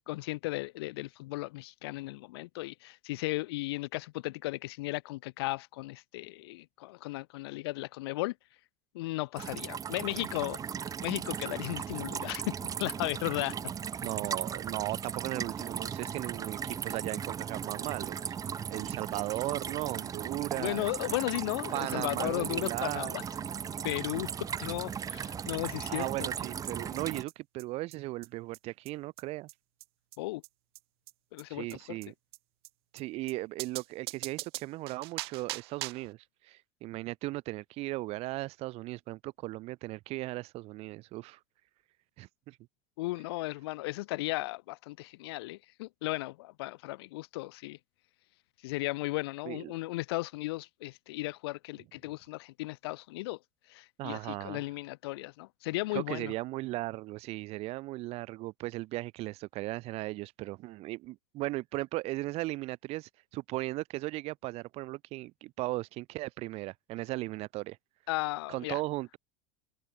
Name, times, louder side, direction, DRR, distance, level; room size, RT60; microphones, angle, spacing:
voice 1, 0.1-8.3 8.9-10.6 11.0-13.6 20.6-23.2 23.8-26.3 30.2-30.4 31.3-32.0 43.0-47.8 48.6-53.4 53.7-56.3 68.1-68.8, left 20 dB, 85° left, 1.2 m, -35 dB
sound 1, 9.4-27.2, right 7 dB, 25° right, 2.5 m, -37 dB
voice 2, 14.0-18.4 18.7-20.9 21.7-23.2 25.9-29.5 31.5-32.1 32.9-36.2 36.4-41.4 42.2-42.6 49.5-49.7 54.0-54.6 55.9-67.8 68.5-69.2, right 19 dB, 55° right, 1.8 m, -37 dB
sound 2, 26.0-26.1 26.3-26.4 26.6-26.7 27.0-27.1 27.3-27.4 27.6-27.7 27.9-28.0 28.2-28.3 28.5-28.6 28.9-29.0 29.2-29.3 29.5-29.6 29.8-29.9 30.1-30.2 30.4-30.5 30.8-30.9 31.1-31.2 31.4-31.5 31.7-31.8 32.0-32.1 32.3-32.4 32.6-32.7 33.0-33.1 33.3-33.4 33.6-36.1, right 20 dB, 85° right, 2.9 m, -41 dB
open air
supercardioid pair, 125°, 13 cm